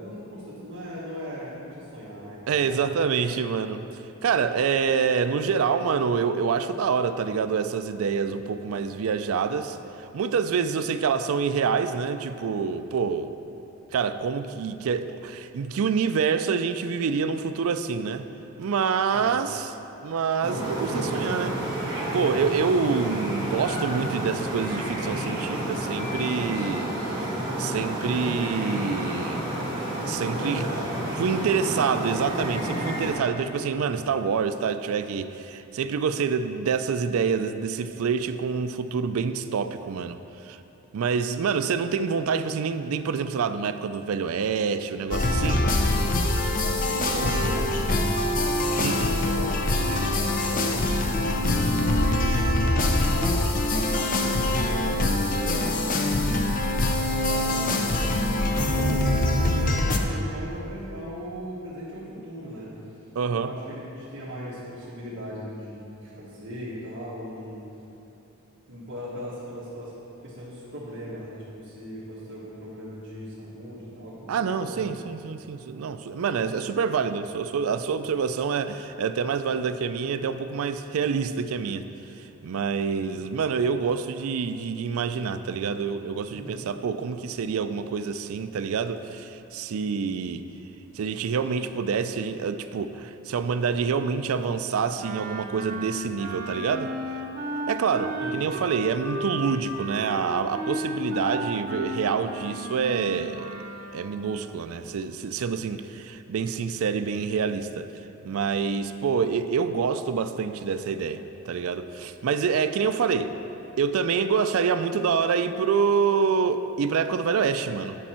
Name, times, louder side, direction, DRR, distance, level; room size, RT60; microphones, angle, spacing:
voice 1, 0.0-2.7 19.1-19.4 30.2-31.2 46.8-51.3 51.8-56.8 57.3-62.7 63.3-67.6 68.7-69.9 70.2-75.1 86.3-86.7 98.2-98.4, equal, 60° right, -11 dB, 1.5 m, -38 dB
voice 2, 2.5-3.9 4.2-13.3 13.9-18.2 18.6-19.7 20.0-21.6 22.1-26.9 27.6-29.5 30.1-30.6 31.2-40.2 40.4-40.6 40.9-45.7 48.8-49.2 63.2-63.5 74.3-81.8 82.4-90.4 91.0-96.9 97.7-103.5 103.9-107.9 108.2-113.3 113.8-118.0, right 6 dB, 80° right, 11 dB, 0.4 m, -26 dB
Spring Evening Ambience, 20.4-33.1, right 1 dB, 20° right, 2.0 m, -30 dB
sound 1, 45.1-60.0, left 1 dB, 40° left, 0.5 m, -24 dB
Wind instrument woodwind instrument, 95.0-104.0, right 1 dB, 45° right, 0.8 m, -34 dB
9.7 x 5.4 x 4.4 m, 2.9 s
head